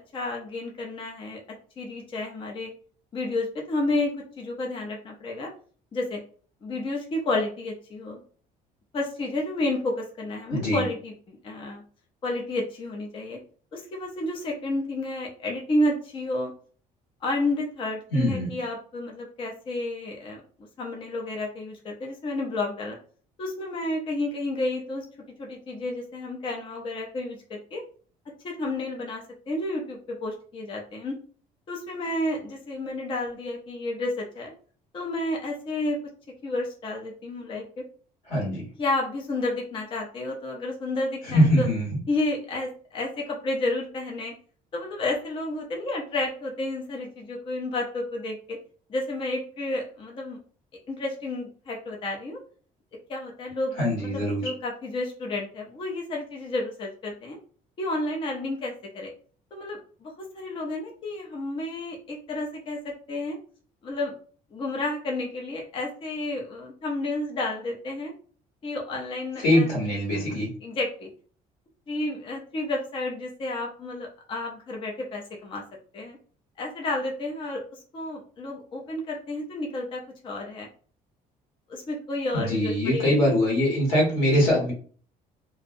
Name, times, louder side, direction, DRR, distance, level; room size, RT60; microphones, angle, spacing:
voice 1, 0.1-1.4 1.8-2.7 3.1-5.5 5.9-6.2 6.6-8.2 8.9-11.8 12.2-13.4 13.7-16.5 17.2-20.4 20.8-23.0 23.4-25.1 25.4-27.8 28.4-31.2 31.7-34.5 34.9-36.0 36.4-37.6 38.8-41.7 42.1-44.3 44.7-48.6 48.9-50.4 50.9-52.4 53.1-53.8 54.0-57.4 57.8-59.1 59.5-63.4 63.8-64.1 64.5-68.1 68.6-69.7 70.1-70.2 70.6-71.1 71.9-75.6 75.9-76.2 76.6-77.6 77.9-80.7 81.7-83.2, left 2 dB, 35° left, 0 dB, 0.5 m, -31 dB
voice 2, 10.5-10.8 18.1-18.5 38.3-38.7 41.2-42.0 53.8-54.5 69.4-70.5 82.3-84.7, equal, 90° left, -2 dB, 1.4 m, -22 dB
2.5 x 2.0 x 2.6 m, 0.44 s
cardioid pair, 135°, 15 cm